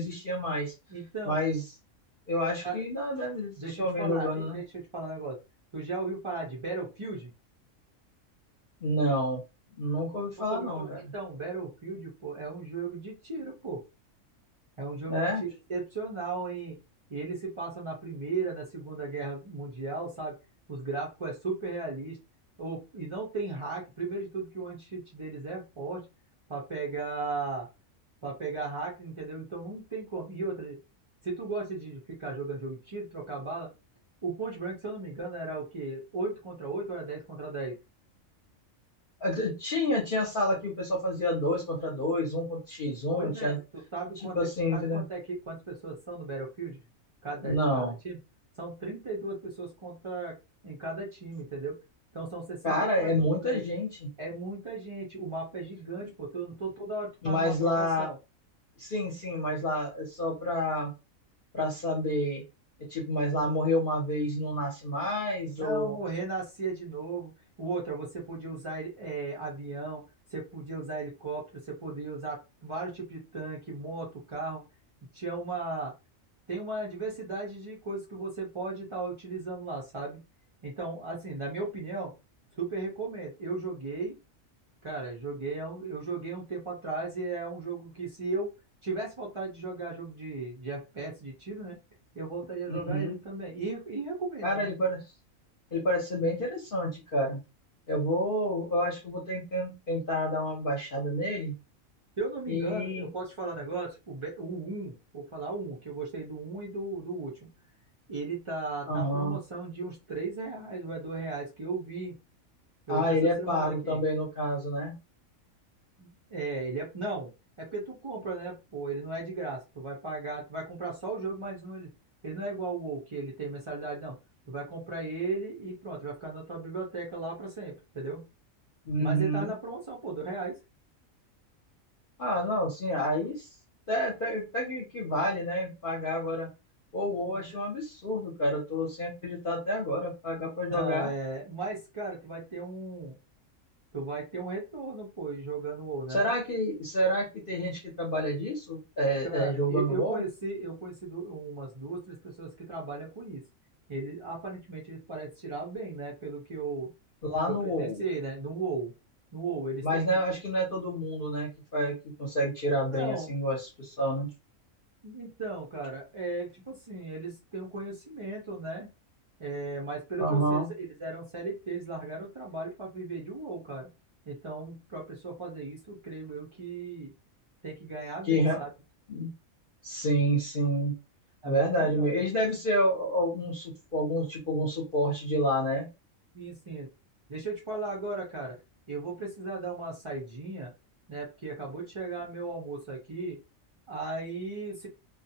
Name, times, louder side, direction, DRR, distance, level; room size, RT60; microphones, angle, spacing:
voice 1, 0.0-0.7 1.2-1.6 2.3-4.6 8.8-9.4 9.8-11.0 15.1-15.4 39.2-43.6 44.2-45.0 47.4-47.9 52.6-54.1 56.0-56.1 57.2-58.1 58.8-60.9 61.5-62.4 62.9-66.0 92.7-93.2 94.4-95.0 95.7-97.4 97.9-101.5 102.5-103.1 108.9-109.4 112.9-114.9 128.9-129.5 132.2-133.5 133.9-136.5 136.9-141.1 146.1-150.2 157.2-158.0 159.8-161.9 162.2-164.3 170.2-170.7 178.2-178.6 179.1-179.3 179.8-180.9 181.5-185.9, equal, 45° left, -3 dB, 0.9 m, -29 dB
voice 2, 0.9-1.4 2.6-2.8 3.6-5.4 5.7-7.3 10.5-13.8 14.8-16.8 17.1-20.3 20.7-22.2 22.6-26.1 26.5-27.7 28.2-30.8 31.2-33.7 34.2-37.8 43.1-43.6 43.9-44.4 44.7-46.8 47.2-48.2 48.6-50.4 50.6-51.8 52.1-53.6 54.2-58.2 65.6-67.3 67.6-70.0 70.3-74.6 75.1-75.9 76.5-80.2 80.6-82.1 82.6-84.2 84.8-88.5 88.8-91.8 92.1-94.7 102.2-107.4 108.1-112.2 112.9-114.0 116.0-117.3 117.6-121.9 122.2-124.2 124.5-128.3 129.0-130.6 137.3-137.4 140.7-143.1 143.9-146.3 149.2-153.4 153.9-156.9 157.5-158.9 159.3-160.2 162.9-163.3 165.0-168.9 169.4-173.9 174.3-177.1 177.6-178.7 181.4-182.2 186.3-186.9 187.3-188.6 188.9-190.7 191.1-193.4 193.9-194.9, right 3 dB, 50° right, -3 dB, 0.3 m, -36 dB
2.4 x 2.2 x 2.7 m, 0.27 s
omnidirectional pair, 1.4 m